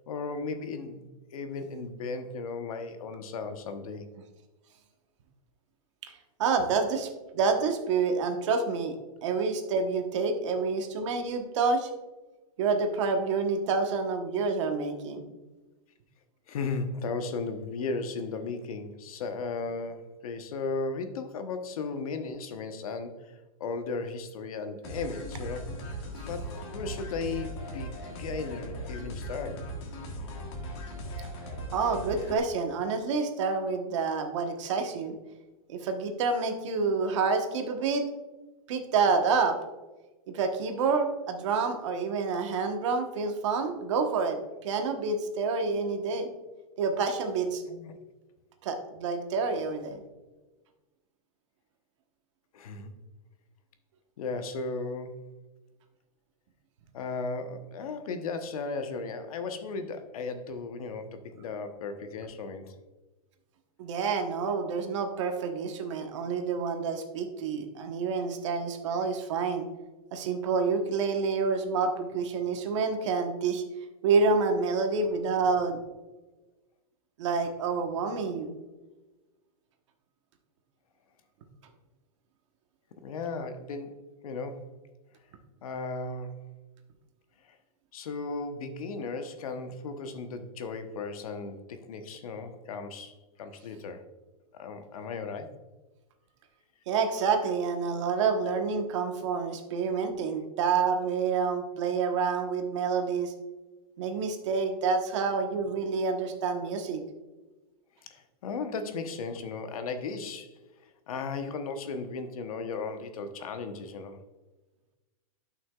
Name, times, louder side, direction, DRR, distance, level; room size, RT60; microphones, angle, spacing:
voice 1, 0.1-4.1 16.5-25.7 26.2-29.6 47.7-47.9 52.5-52.9 54.2-55.2 56.9-62.8 83.0-84.0 84.2-84.6 85.6-86.4 87.4-87.6 87.9-94.0 94.5-95.5 108.0-114.2, left 4 dB, 70° left, 8 dB, 1.0 m, -36 dB
voice 2, 6.4-9.0 9.2-11.9 12.6-15.2 31.7-35.1 35.7-38.0 38.7-39.6 40.3-46.3 46.8-47.6 48.6-50.0 63.8-69.7 70.1-73.6 74.0-75.8 77.2-78.5 96.9-103.3 104.0-107.0, right 4 dB, 55° right, 5 dB, 1.2 m, -28 dB
sound 1, 24.8-32.4, equal, 45° left, 1.6 m, -38 dB
11.0 x 6.0 x 2.4 m, 1.2 s
supercardioid pair, 170°, 19 cm